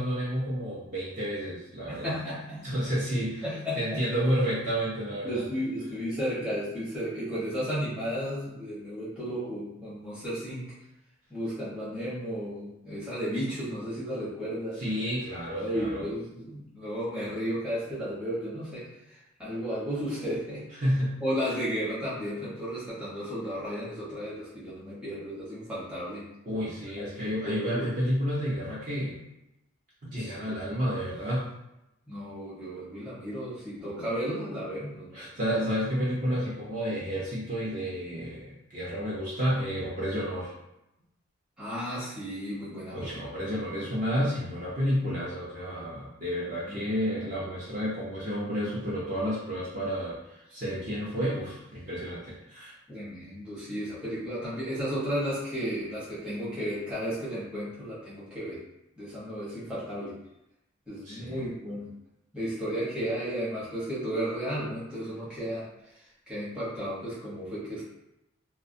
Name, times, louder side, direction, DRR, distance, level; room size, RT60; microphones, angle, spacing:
voice 1, 0.0-2.2 2.6-3.5 3.7-5.4 14.8-16.1 20.8-21.1 26.5-29.2 30.0-31.5 35.1-40.5 42.9-52.7 61.0-61.4, equal, 40° right, -8 dB, 0.6 m, -30 dB
voice 2, 1.9-2.7 3.4-4.0 5.2-10.7 11.3-14.8 15.6-20.6 21.2-26.3 27.0-27.9 30.2-30.8 32.1-35.3 41.6-43.5 47.0-47.5 50.5-51.0 52.9-58.6 59.0-60.1 60.9-61.9 62.3-65.7 66.3-67.8, equal, 5° right, -10 dB, 0.8 m, -34 dB
2.3 x 2.1 x 2.5 m, 0.88 s
head